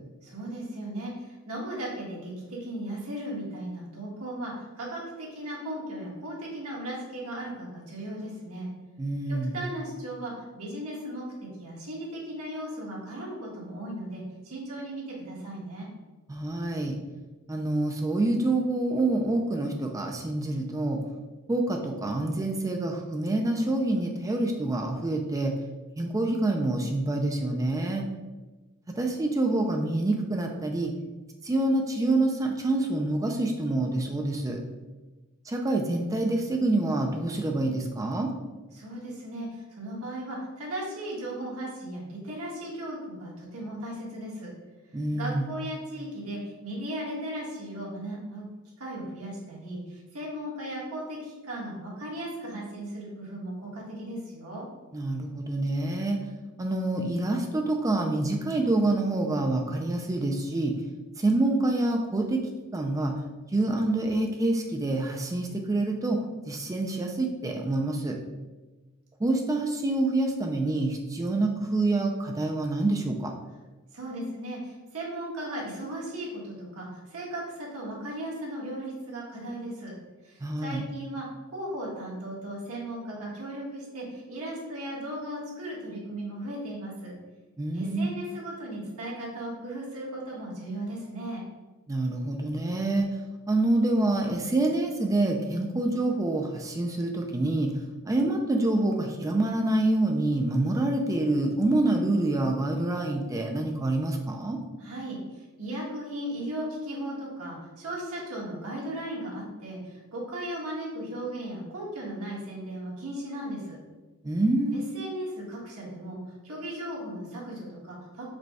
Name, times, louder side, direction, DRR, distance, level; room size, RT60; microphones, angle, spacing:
voice 1, 0.2-8.7 9.3-15.9 38.7-44.5 45.1-48.4 48.8-54.7 73.9-79.9 80.2-87.1 87.7-91.4 104.8-113.8 114.7-116.2 116.4-118.3, right 1 dB, 75° right, -4 dB, 1.5 m, -36 dB
voice 2, 9.0-9.6 16.3-17.0 17.5-21.0 21.5-25.5 26.0-28.0 29.0-30.9 31.4-34.6 35.5-38.3 44.9-45.5 54.9-56.2 56.6-60.7 61.2-62.4 62.7-63.1 63.5-68.2 69.2-73.3 80.4-80.8 87.6-88.1 91.9-93.1 93.5-97.7 98.1-104.6 114.2-114.9, right 2 dB, 15° right, 2 dB, 0.3 m, -27 dB
4.9 x 2.2 x 4.6 m, 1.2 s
head